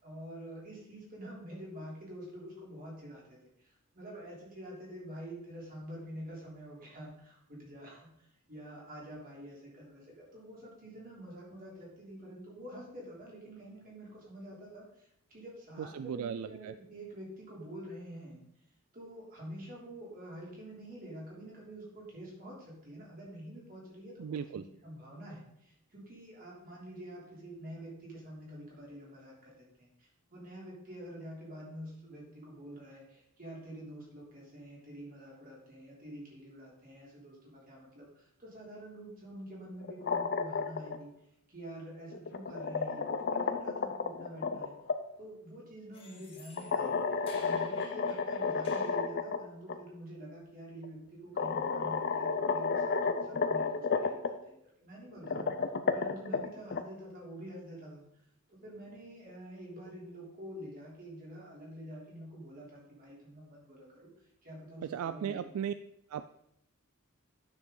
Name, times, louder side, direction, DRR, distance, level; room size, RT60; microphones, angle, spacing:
voice 1, 0.0-18.4 18.9-29.5 29.8-41.1 41.5-44.7 45.2-47.0 47.4-55.5 55.9-58.0 58.5-65.6, right 1 dB, 40° right, -4 dB, 3.2 m, -47 dB
voice 2, 15.8-16.7 24.2-24.7 64.8-65.7 66.1-66.3, right 8 dB, 70° right, 12 dB, 0.3 m, -36 dB
sound 1, 39.8-41.0 42.1-45.0 46.6-49.4 49.7-49.8 50.8-50.9 51.4-54.3 55.1-56.8, left 5 dB, 45° left, 0.6 m, -32 dB
sound 2, 45.9-49.0, left 3 dB, 25° left, 2.3 m, -54 dB
9.7 x 6.2 x 3.9 m, 0.77 s
head